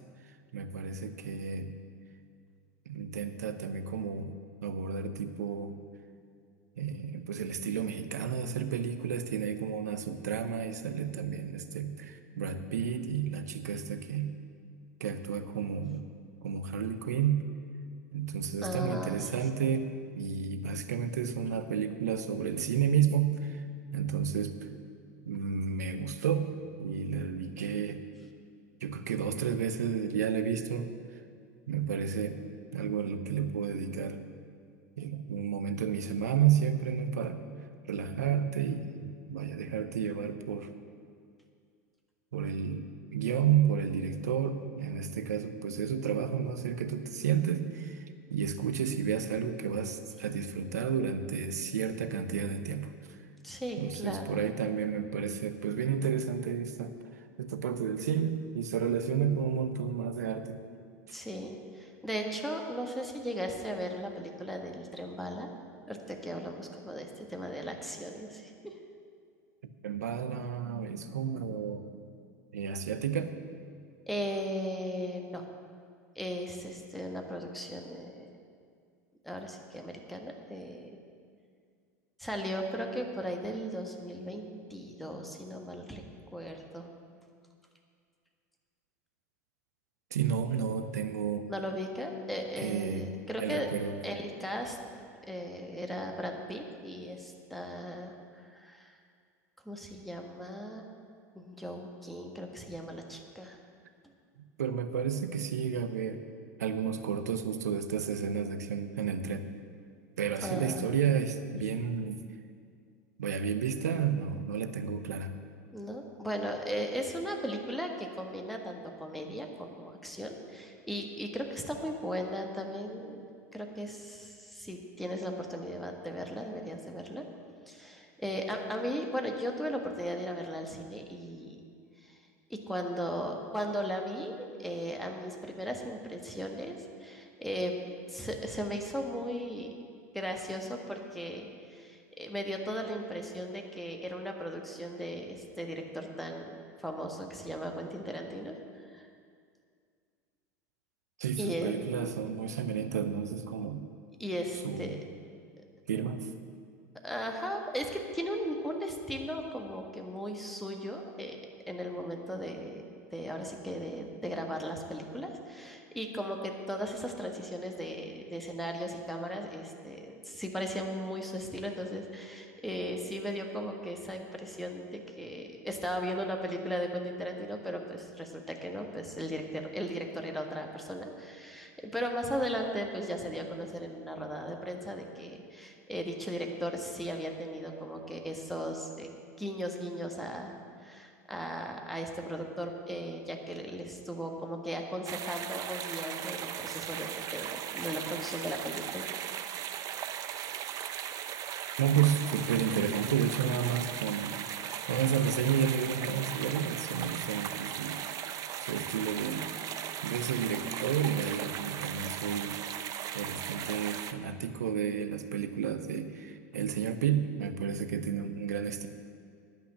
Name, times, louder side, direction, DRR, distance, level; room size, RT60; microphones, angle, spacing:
voice 1, 0.5-1.7 2.9-4.3 4.6-5.7 6.8-14.3 15.0-16.1 16.4-17.4 18.1-19.9 20.2-23.6 23.9-24.7 25.2-26.5 26.8-28.0 28.8-30.9 31.7-32.4 32.7-34.2 35.0-37.4 37.9-40.7 42.3-42.8 43.1-48.0 48.3-53.2 53.8-60.6 69.8-71.9 72.5-73.3 90.1-91.5 92.6-93.1 93.4-94.0 104.6-106.2 106.6-109.5 110.2-112.2 113.2-115.4 151.2-153.8 154.6-155.0 155.9-156.3 201.8-208.0 208.6-209.5 210.0-212.6 213.1-218.9, right 8 dB, 80° right, 9 dB, 0.7 m, -31 dB
voice 2, 18.6-19.3 53.4-54.4 61.1-65.5 65.9-68.8 74.1-75.5 76.1-78.2 79.2-80.9 82.2-86.0 86.3-86.9 91.5-93.7 94.0-94.8 95.3-98.9 99.6-100.8 101.3-103.6 110.4-110.9 115.7-123.2 123.5-127.2 127.7-131.6 132.0-132.2 132.5-137.7 138.1-139.7 140.1-149.1 151.4-151.8 154.2-155.0 157.0-161.4 161.7-162.8 163.1-189.1 189.4-190.5 190.8-199.1, equal, ahead, 2 dB, 1.5 m, -37 dB
sound 1, 195.1-214.1, right 10 dB, 40° right, 0.6 m, -38 dB
10.5 x 5.8 x 8.6 m, 2.2 s
hypercardioid pair, 80°, 9 cm